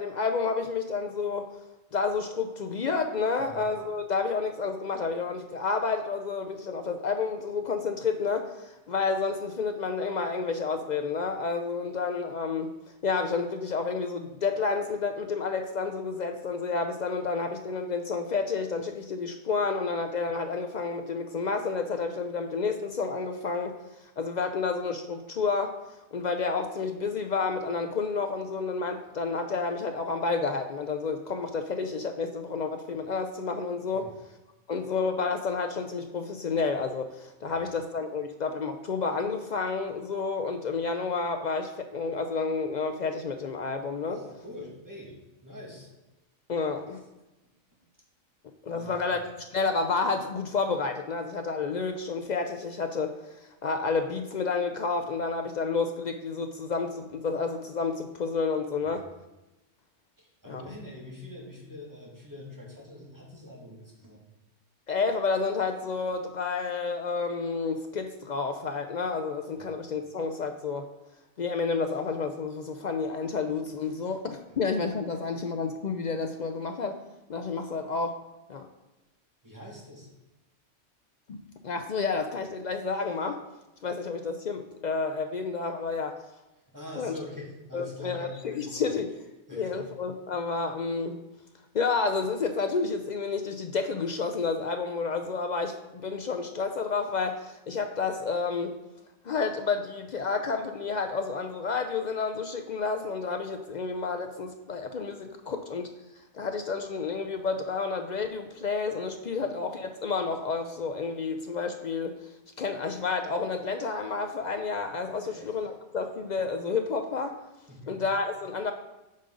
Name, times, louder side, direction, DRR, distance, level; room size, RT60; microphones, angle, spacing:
voice 1, 0.0-1.5 1.9-12.7 13.0-23.8 24.2-25.8 26.1-34.1 34.7-44.2 46.5-47.0 48.6-53.1 53.6-59.1 60.5-60.7 64.9-70.9 71.4-77.0 77.3-78.2 78.5-78.7 81.3-83.4 83.8-86.2 87.0-87.1 87.7-89.2 89.5-91.2 91.7-98.7 99.2-105.9 106.3-112.1 112.6-117.4 117.9-118.7, left 4 dB, 60° left, 7 dB, 0.4 m, -30 dB
voice 2, 44.0-45.1 45.4-45.9 48.7-49.2 58.8-59.0 60.2-64.2 69.6-69.7 79.4-80.1 86.7-88.7 89.5-89.8 109.3-109.5 115.2-115.6 117.7-118.0, left 1 dB, 15° right, -3 dB, 1.7 m, -44 dB
9.4 x 5.2 x 3.8 m, 1.0 s
omnidirectional pair, 1.2 m